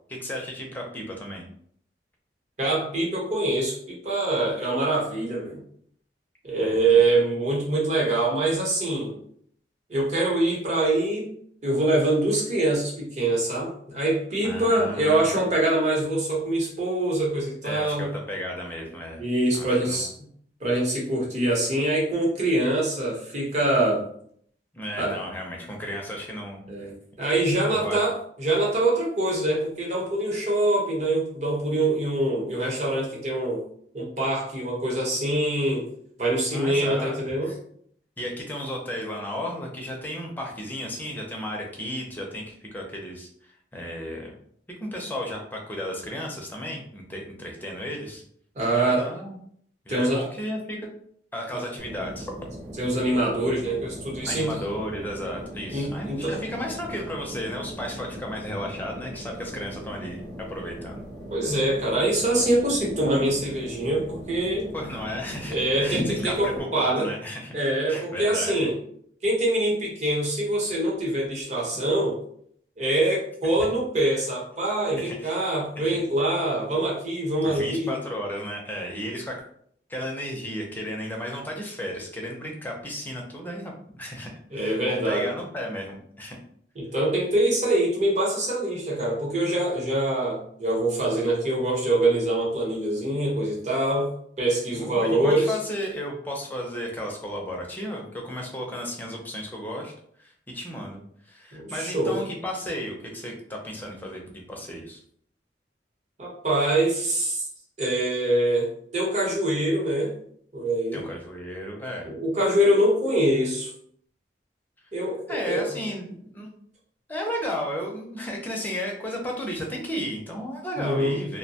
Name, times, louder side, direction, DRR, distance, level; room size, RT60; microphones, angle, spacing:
voice 1, 0.1-1.5 6.6-6.8 7.1-7.4 14.4-15.4 17.6-19.2 19.5-20.0 24.7-26.6 27.7-28.0 36.5-37.2 37.4-37.6 38.2-44.3 44.8-48.2 48.7-49.4 49.8-50.9 51.3-52.3 54.3-61.0 64.7-67.5 67.9-68.7 75.0-75.4 75.8-76.0 77.4-79.4 79.9-86.4 94.7-99.9 100.2-105.0 110.9-112.1 115.3-116.5 117.1-121.4, equal, 10° left, -1 dB, 0.5 m, -34 dB
voice 2, 2.6-5.6 6.4-9.2 9.9-11.3 11.6-18.1 19.2-20.1 20.6-24.0 25.0-25.1 26.7-26.9 27.2-33.6 33.9-35.9 36.2-37.5 48.6-49.0 49.9-50.2 52.8-54.6 55.7-56.4 61.3-64.7 65.5-67.1 67.5-68.7 69.2-72.2 72.8-78.0 84.5-85.3 86.7-94.1 94.4-95.5 101.5-102.2 106.2-107.4 107.8-110.1 110.5-111.1 112.0-113.7 114.9-115.8 120.8-121.2, right 1 dB, 40° right, -4 dB, 0.9 m, -24 dB
sound 1, 51.8-66.6, right 1 dB, 85° right, 0.7 m, -40 dB
2.6 x 2.2 x 2.7 m, 0.64 s
head